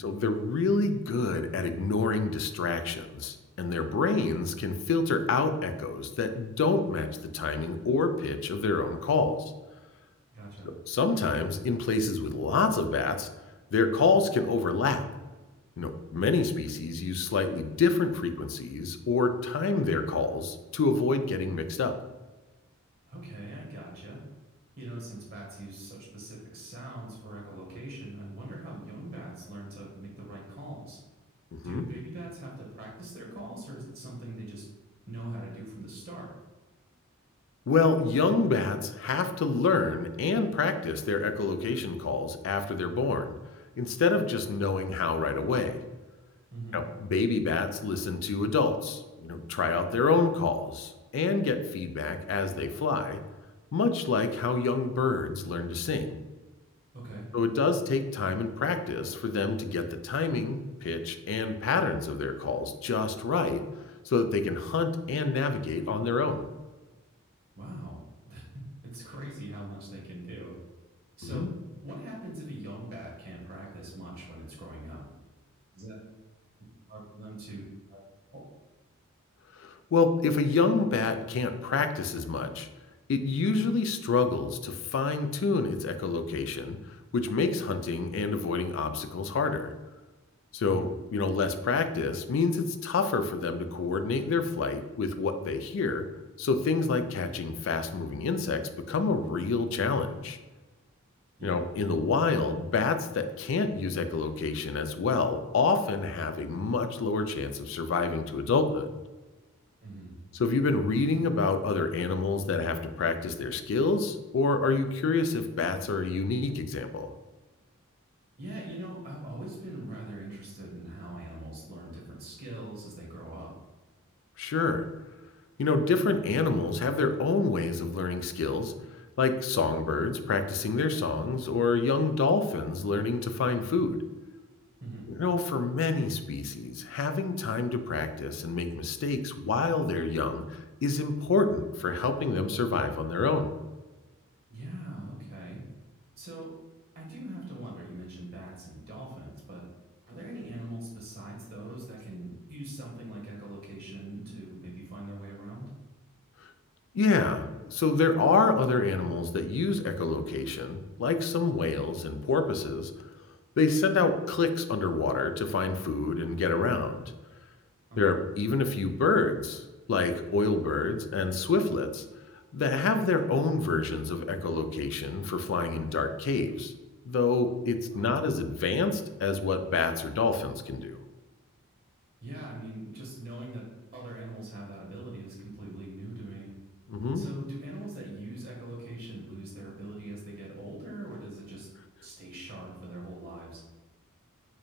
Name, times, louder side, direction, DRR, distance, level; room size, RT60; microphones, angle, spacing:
voice 1, 0.0-7.1 7.3-9.4 10.9-13.3 13.7-15.0 15.8-21.9 31.5-31.8 37.7-43.3 43.8-45.8 46.7-53.2 53.7-56.2 57.3-63.6 64.1-66.4 71.2-71.5 79.6-82.7 83.1-89.7 90.5-96.0 96.4-98.6 98.9-100.4 101.4-108.9 110.4-117.1 124.4-124.8 125.6-128.7 129.2-134.0 135.1-143.5 156.9-162.9 163.6-167.0 168.0-172.0 172.5-176.7 177.1-181.0 186.9-187.2, left 4 dB, 60° left, 10 dB, 0.3 m, -28 dB
voice 2, 10.3-10.7 23.1-24.2 24.8-31.0 31.6-34.7 35.1-36.3 46.5-46.8 56.9-57.2 67.6-70.5 71.2-71.5 71.8-75.0 75.7-76.0 76.9-78.0 78.3-78.4 90.6-90.9 101.4-101.6 109.8-110.1 118.4-123.5 134.8-135.1 144.5-145.6 146.2-146.5 146.9-149.6 150.1-155.7 167.9-168.2 177.9-178.1 182.2-183.7 183.9-186.5 187.1-191.7 192.0-193.6, right 1 dB, 45° right, -3 dB, 1.1 m, -42 dB
4.7 x 2.2 x 3.1 m, 1.2 s
head